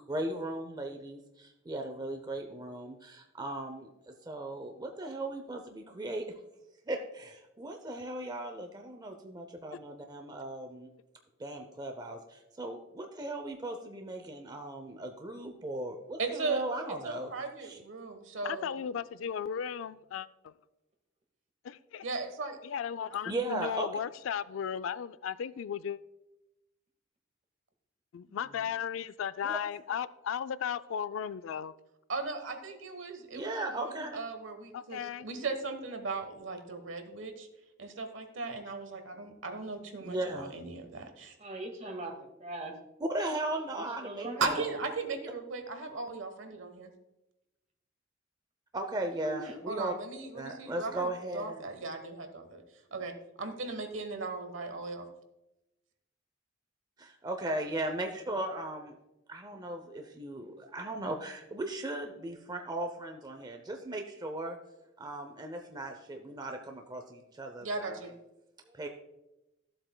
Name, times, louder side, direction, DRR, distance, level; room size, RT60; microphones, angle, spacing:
voice 1, 0.1-6.3 6.9-10.9 11.4-17.3 17.6-17.8 23.3-23.9 29.4-29.6 33.3-34.2 40.0-40.6 43.0-44.3 48.7-49.9 50.3-51.7 57.2-59.0 59.3-64.6 65.0-68.1 68.7-68.9, right 1 dB, 20° right, 4 dB, 0.6 m, -37 dB
voice 2, 16.2-16.6 16.9-18.7 22.0-22.6 32.1-37.5 37.8-41.3 44.4-46.9 49.7-52.6 52.9-53.1 53.4-55.1 67.6-68.1, right 3 dB, 75° right, 7 dB, 1.2 m, -37 dB
voice 3, 18.4-20.5 21.6-22.1 22.6-26.0 28.1-31.7 34.7-35.3, left 8 dB, 75° left, 15 dB, 0.3 m, -35 dB
voice 4, 41.4-42.7 43.8-44.6 49.2-49.6, right 2 dB, 40° right, 3 dB, 1.6 m, -40 dB
14.0 x 7.7 x 2.2 m, 0.95 s
head